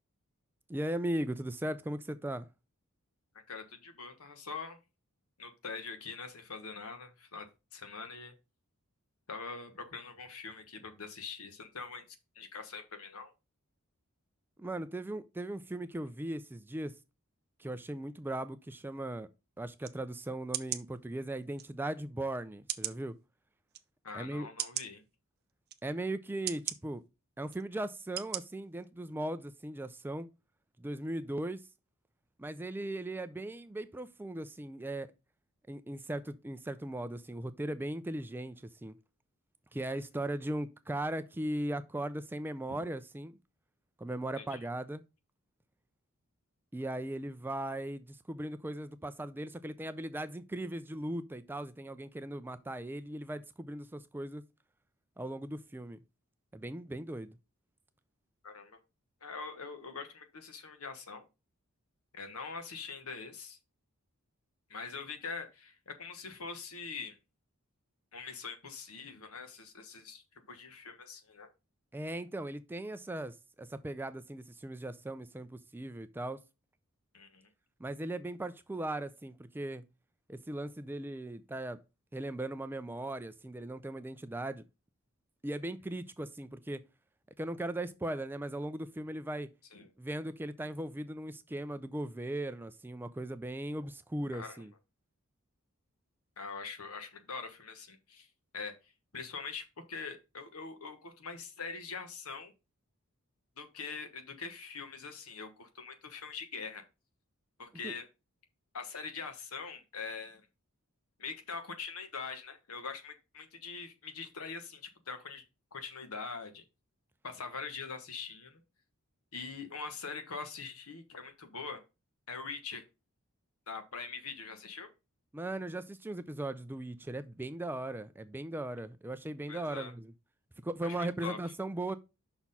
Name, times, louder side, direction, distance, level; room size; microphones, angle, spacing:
voice 1, 0.7-2.5 14.6-17.0 17.6-19.3 19.6-23.1 24.1-24.5 25.8-27.0 27.4-30.3 30.8-31.6 32.4-35.1 35.7-39.0 39.7-43.3 44.0-45.0 46.7-54.4 55.2-56.0 56.5-57.4 71.9-76.4 77.8-79.8 80.3-81.8 82.1-84.6 85.4-86.8 87.4-89.5 90.0-94.7 107.8-107.9 125.3-130.1 130.6-132.0, right 1 dB, 10° right, 0.3 m, -38 dB
voice 2, 3.3-4.8 5.4-7.5 7.7-8.3 9.3-12.0 12.3-13.3 24.0-25.0 44.4-44.6 58.4-58.8 59.2-61.2 62.1-63.6 64.7-67.2 68.1-71.5 77.1-77.5 89.7-89.9 94.3-94.6 96.4-98.3 98.5-102.5 103.6-106.8 107.6-108.0 108.7-110.4 111.2-115.4 115.7-116.6 117.2-118.6 119.3-121.8 122.3-122.8 123.7-124.9 129.5-129.9 130.8-131.4, left 5 dB, 75° left, 1.2 m, -43 dB
sound 1, 19.8-20.0 20.5-20.8 21.6-21.7 22.7-23.0 23.7-23.8 24.6-24.9 25.7-25.8 26.5-26.8 27.5-27.6 28.2-28.4 28.8-28.9, right 13 dB, 45° right, 0.6 m, -36 dB
5.9 x 4.3 x 5.4 m
head